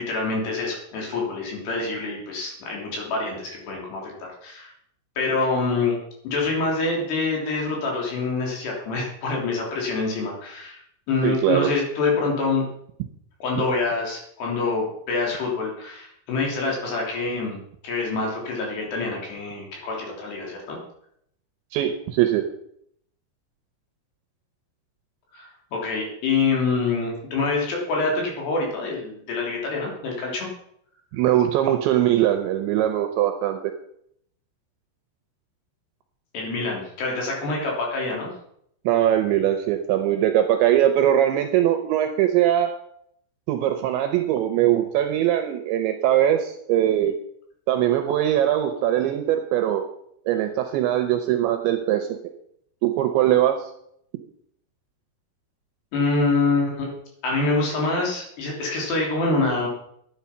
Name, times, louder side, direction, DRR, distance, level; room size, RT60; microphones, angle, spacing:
voice 1, 0.0-4.7 5.2-6.0 6.2-10.8 11.1-12.6 13.4-20.8 25.3-30.5 36.3-38.3 55.9-56.9 57.2-59.7, left 3 dB, 55° left, -1 dB, 5.0 m, -26 dB
voice 2, 11.2-11.7 21.7-22.4 31.1-33.6 38.8-42.7 43.5-47.1 47.7-49.8 50.3-52.2 52.8-53.7, right 12 dB, 80° right, 7 dB, 2.8 m, -21 dB
11.5 x 9.7 x 5.8 m, 0.70 s
omnidirectional pair, 5.9 m